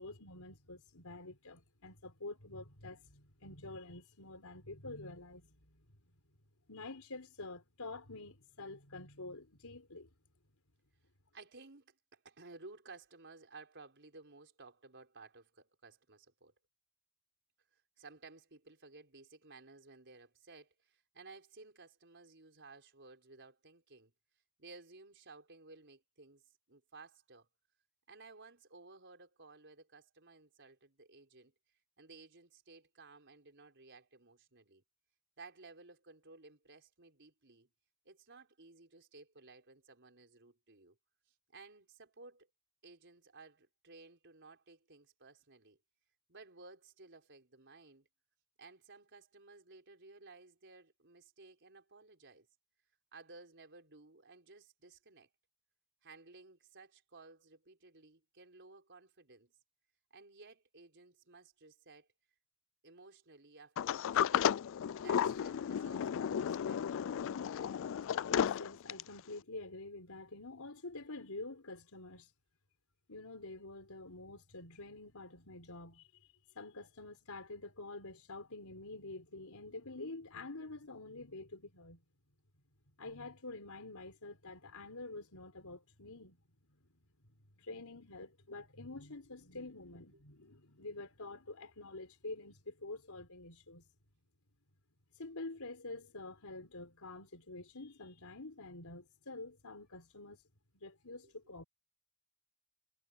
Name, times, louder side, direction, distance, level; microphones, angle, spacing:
voice 1, 0.0-5.9 6.7-10.1 68.2-72.3 73.1-76.1 76.6-82.0 83.0-86.4 86.7-86.8 87.6-93.9 95.2-100.4 100.7-101.6, left 2 dB, 80° left, 4.1 m, -47 dB
voice 2, 11.3-16.5 17.7-24.1 24.6-26.4 26.7-27.5 28.1-31.5 32.0-34.8 35.4-37.7 38.0-41.0 41.3-42.5 42.8-45.8 46.3-48.1 48.6-52.5 53.1-55.3 56.0-59.5 60.1-62.1 62.8-64.6 65.0-67.2 101.2-101.3, right 3 dB, 55° right, 4.9 m, -57 dB
Sliding door, 63.8-69.2, left 8 dB, 60° left, 0.3 m, -33 dB
head